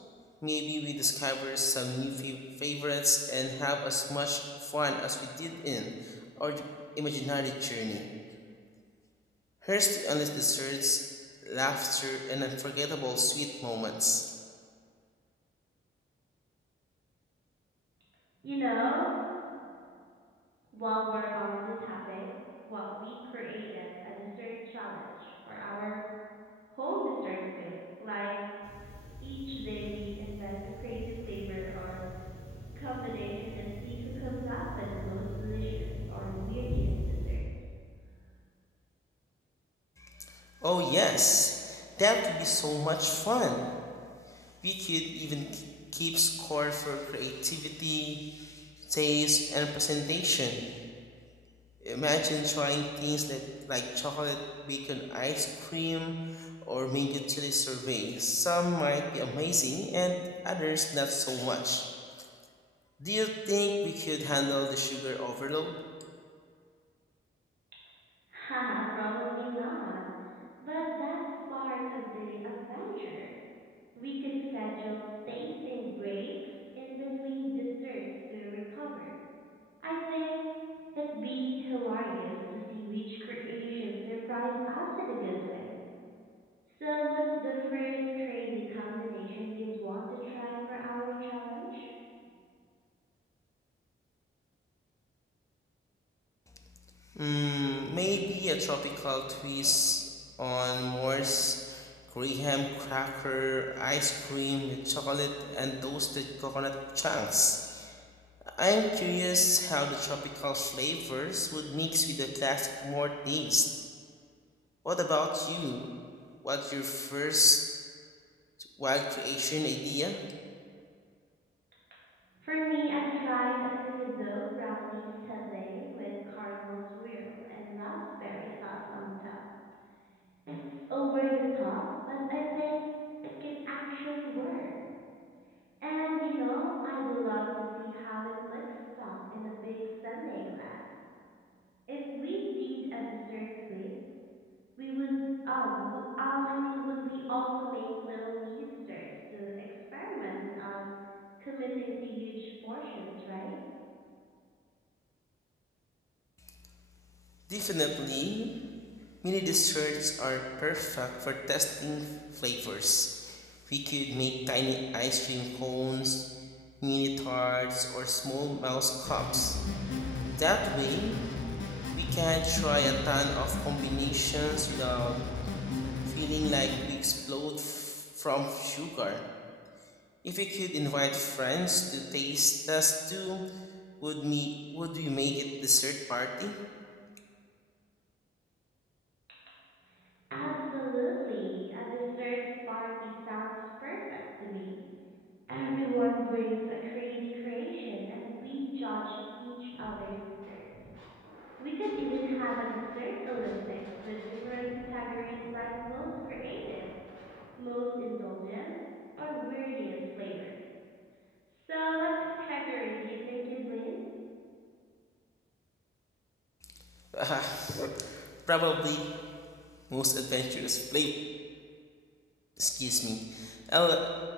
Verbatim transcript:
Maybe we discover some new fav- favorites and have as much fun as we did in our imaginary journey. Here's to endless desserts, laughter, and unforgettable sweet moments. You know, while we're on the topic, what we created a dessert challenge for our whole dessert week. Like each day we invent a crazy flavor or combination and see who comes up with the most delicious or weirdest dessert. Oh, yes, that would be so much fun. We could even k- keep score for creativity, taste, and presentation. Imagine trying things that, like chocolate bacon ice cream or mango chili sorbet. Some might be amazing and others not so much. Do you think we could handle the sugar overload? Haha, probably not. But that's part of the adventure. We could schedule tasting breaks in between desserts to recover. I think it'd be hilarious to see which creation surprise us in a good way. So, what's the first crazy combination you'd want to try for our challenge? Mm, maybe a tropical twist on Moore's graham cracker ice cream with chocolate and toasted coconut chunks. I'm curious how the tropical flavors would mix with the classic Moore taste. What about you? What's your first wild creation idea? For me, I tried a sourdough brownie sundae with caramel swirl and raspberry sauce on top. It's over the top, but I think it could actually work. And you know, I'd love to see how it looks stuck in a big sundae glass. If we did a dessert week, we would um w- um I mean would we also make little mini desserts to experiment without committing to huge portions, right? Definitely, mini desserts are perfect for testing flavors. We could make tiny ice cream cones, mini tarts, or small mouse cups. That way, we can try a ton of combinations without feeling like we explode f- from sugar. If we could invite friends to taste us too, would me would we make it dessert party? Absolutely. A dessert party sounds perfect to me. Everyone brings a crazy creation and we judge each other's desserts. We could even have a dessert Olympics with different categories like most creative, most indulgent, or weirdest flavors. So, what category do you think you'd win? Probably most adventurous flavor. Excuse me. I'll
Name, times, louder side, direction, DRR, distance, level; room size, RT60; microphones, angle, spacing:
voice 1, 0.4-6.6 7.0-8.1 9.6-11.0 11.5-14.2 40.0-43.7 44.3-45.7 45.9-50.9 51.8-53.4 53.7-61.8 62.2-62.3 63.0-65.8 97.1-100.1 100.4-108.0 108.6-113.7 114.8-115.9 116.2-117.6 118.8-120.2 157.5-158.7 159.2-166.3 166.8-169.6 170.3-171.2 172.0-175.1 175.4-175.5 176.1-179.2 180.2-183.7 184.0-186.6 217.1-219.1 219.9-221.1 222.6-224.1, left 2 dB, 15° left, 4 dB, 0.3 m, -31 dB
voice 2, 18.4-19.1 20.7-22.3 22.7-26.0 26.7-27.7 28.0-28.3 29.2-32.0 32.7-37.4 68.3-70.0 70.6-71.2 71.5-73.3 73.9-75.0 75.3-76.3 76.8-78.0 78.3-79.2 79.8-80.4 80.9-85.8 86.8-91.9 122.4-129.4 130.5-132.8 133.4-134.7 135.8-138.6 139.0-140.8 141.9-143.9 144.8-149.1 149.3-149.7 149.9-150.8 151.4-153.5 190.3-192.4 192.7-194.8 195.5-200.1 200.4-200.7 201.6-206.9 207.6-208.8 209.2-210.6 211.7-214.0, right 1 dB, 50° right, -6 dB, 1.1 m, -36 dB
sound 1, 28.6-37.4, left 1 dB, 30° left, 1.1 m, -39 dB
sound 2, 169.0-176.8, left 4 dB, 65° left, 0.6 m, -35 dB
Scratching (performance technique), 199.7-200.1 200.4-203.0 203.3-207.4, equal, 70° right, 1.3 m, -52 dB
4.9 x 4.1 x 4.9 m, 2.1 s
wide cardioid pair, 170°, 21 cm